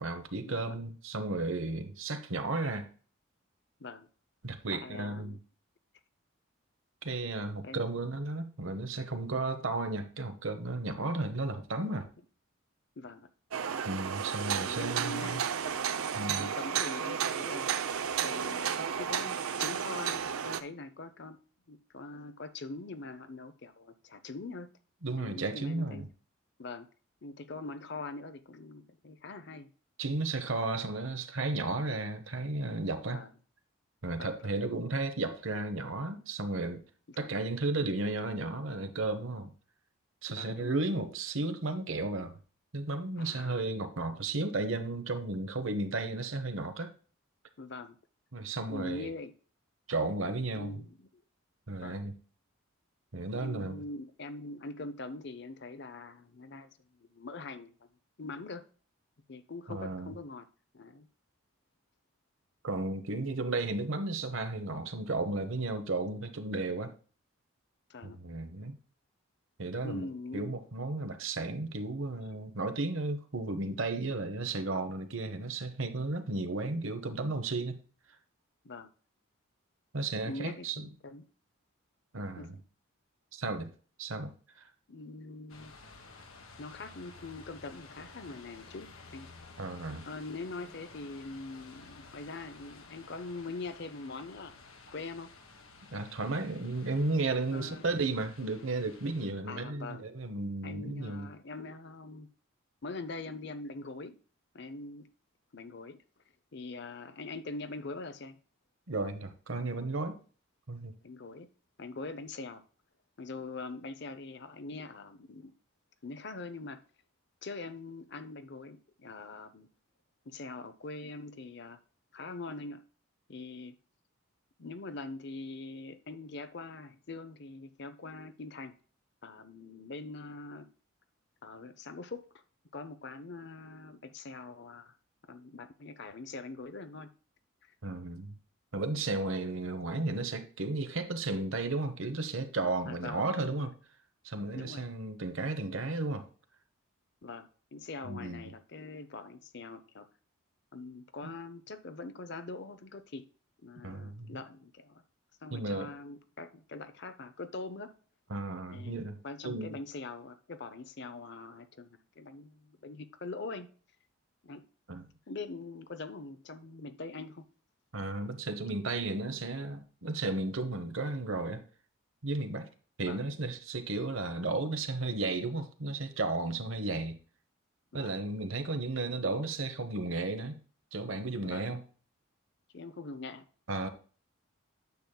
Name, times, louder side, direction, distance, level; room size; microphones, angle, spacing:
voice 1, 0.0-2.9 4.4-5.4 7.0-12.1 13.8-15.4 16.2-16.5 25.0-26.1 30.0-33.2 34.0-36.8 37.2-39.5 40.2-42.3 42.7-46.9 48.3-49.1 49.9-50.8 51.7-52.1 53.1-53.8 59.7-60.1 62.6-66.9 68.0-68.8 69.6-70.1 70.3-77.8 79.9-80.9 82.1-82.6 83.3-83.7 84.0-84.3 89.6-90.1 95.9-101.3 108.9-110.2 110.7-110.9 137.8-138.4 138.7-143.7 144.2-146.3 148.0-148.5 153.8-154.3 155.5-155.9 158.3-159.8 164.9-165.0 167.9-171.6 172.2-172.7 173.0-177.2 177.9-180.6 180.9-181.8 183.7-183.9, right 2 dB, 70° right, 1.0 m, -34 dB
voice 2, 4.7-5.4 7.6-7.8 13.0-13.3 14.5-17.7 18.2-21.4 21.7-24.7 25.2-26.0 26.6-26.9 27.2-29.7 33.1-33.3 34.2-34.6 37.1-37.3 40.3-40.8 43.2-43.6 47.6-48.0 48.7-49.3 50.5-51.1 51.8-52.0 53.3-57.7 58.2-58.6 59.3-60.5 60.7-61.1 67.9-68.2 69.8-70.5 78.6-78.9 80.2-81.2 82.3-82.6 84.9-85.7 86.6-89.3 90.1-94.6 94.9-95.3 97.5-98.1 99.5-100.1 100.6-102.3 102.8-104.2 104.5-105.1 105.5-106.0 106.5-108.4 111.0-111.5 111.8-112.6 113.2-115.5 116.0-116.8 117.4-119.7 120.2-121.8 122.1-122.8 123.3-123.8 124.6-128.7 129.2-130.7 131.4-132.2 132.7-134.9 135.3-137.1 137.6-137.7 142.9-143.7 144.5-144.9 147.2-150.1 150.7-153.2 153.6-155.0 155.4-157.9 158.7-159.0 159.2-163.7 164.4-164.6 165.3-167.4 173.0-173.2 177.9-178.1 181.4-181.8 182.7-183.4, left 3 dB, 55° left, 0.7 m, -43 dB
sound 1, 13.5-20.6, right 8 dB, 90° right, 0.6 m, -33 dB
sound 2, 85.5-99.3, left 3 dB, 85° left, 1.5 m, -53 dB
9.4 x 7.1 x 2.3 m
head